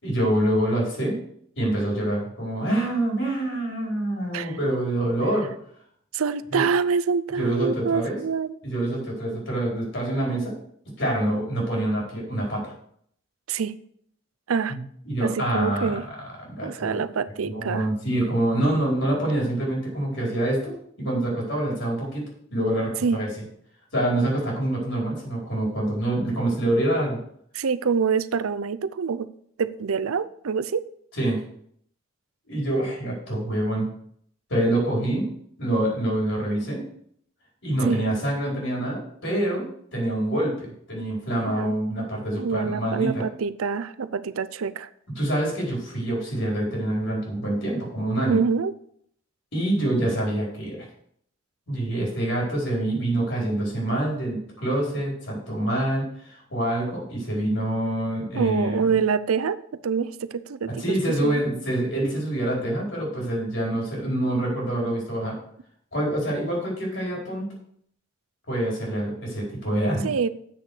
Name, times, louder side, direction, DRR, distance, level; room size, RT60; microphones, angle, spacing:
voice 1, 0.0-1.2 1.5-5.5 6.5-6.6 7.4-8.2 8.6-10.5 11.0-12.7 14.7-16.0 16.4-17.0 17.4-20.7 21.0-22.2 22.5-23.3 23.9-27.2 31.2-31.4 32.5-33.9 34.5-35.3 35.6-36.8 37.6-39.6 39.9-43.2 45.2-48.4 49.5-50.9 51.7-58.9 60.8-65.3 65.9-67.5 68.5-70.1, right 1 dB, 60° left, -3 dB, 4.7 m, -26 dB
voice 2, 6.1-8.6 13.5-13.8 14.5-14.8 15.2-16.1 16.6-17.9 23.0-23.2 27.5-29.3 29.6-30.8 37.8-38.0 41.5-41.8 42.4-44.9 48.3-48.7 58.3-59.6 59.8-61.4 70.0-70.3, right 5 dB, 85° right, 14 dB, 0.5 m, -26 dB
7.8 x 6.7 x 6.5 m, 0.67 s
head